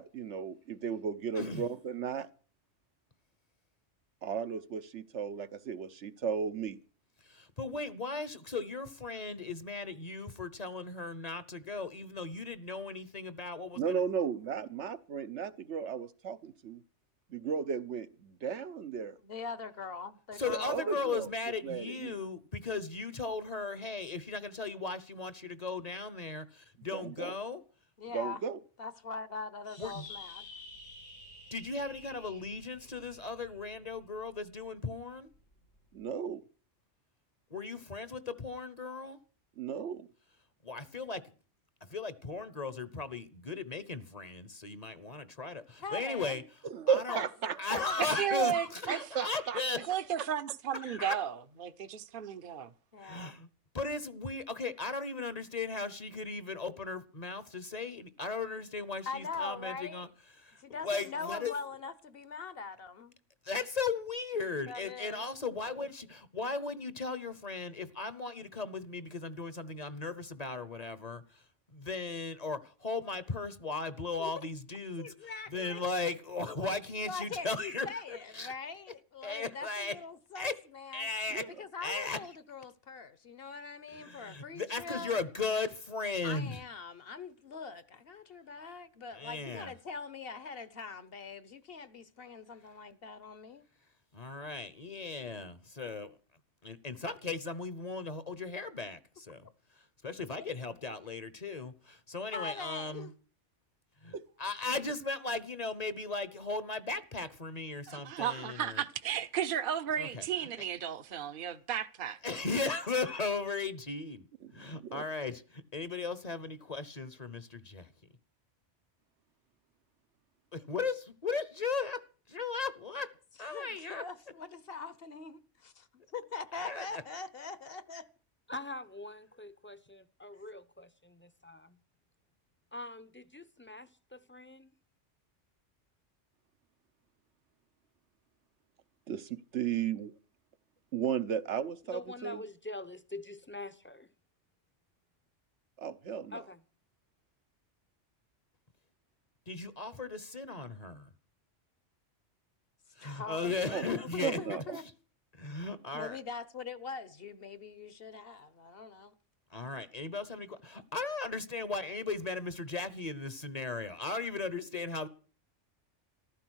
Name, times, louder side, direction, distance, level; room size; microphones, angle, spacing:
voice 1, 0.0-2.3 4.2-6.8 13.7-16.8 17.3-19.2 20.5-21.3 21.6-22.2 26.8-27.3 28.1-28.6 35.9-36.4 39.6-40.1 46.7-47.6 48.8-49.6 50.2-50.3 81.3-81.5 104.1-104.2 114.4-115.0 139.1-140.1 140.9-142.4 145.8-146.4 153.7-153.9 154.2-154.8, right 7 dB, 70° right, 1.2 m, -35 dB
voice 2, 1.4-1.7 7.2-14.0 20.3-27.6 29.8-30.0 31.5-35.3 37.5-39.2 40.6-41.2 41.9-46.4 46.9-47.2 47.6-49.9 50.8-51.2 53.0-53.5 53.7-60.1 60.4-61.5 63.4-71.4 71.7-78.5 79.2-80.0 80.3-80.6 80.9-81.5 81.8-82.2 83.9-86.6 89.1-89.7 94.1-96.2 96.6-99.5 100.0-103.1 104.0-108.8 110.0-110.2 112.2-114.3 114.5-117.9 120.5-122.0 122.3-123.1 123.4-124.0 126.5-127.0 149.5-151.1 153.0-154.4 155.3-156.2 159.5-165.1, left 4 dB, 35° left, 1.0 m, -37 dB
voice 3, 19.2-21.1 28.0-28.4 28.8-30.5 45.8-46.5 47.1-47.2 47.7-48.3 52.9-53.4 59.1-60.1 60.6-63.2 64.7-65.2 74.2-74.3 75.0-75.8 77.0-81.1 81.6-85.1 86.2-93.7 102.3-103.1 123.4-128.0 153.0-153.5 153.9-154.8 155.9-159.1, left 5 dB, 55° left, 1.3 m, -42 dB
sound 1, 29.6-34.4, left 3 dB, 85° left, 7.5 m, -50 dB
voice 4, 48.0-49.2 49.9-52.7 107.9-112.2, right 9 dB, 50° right, 1.0 m, -34 dB
voice 5, 128.5-131.8 132.7-134.7 141.9-144.1 146.3-146.6, left 2 dB, 10° left, 0.7 m, -45 dB
14.5 x 12.5 x 6.3 m
omnidirectional pair, 1.2 m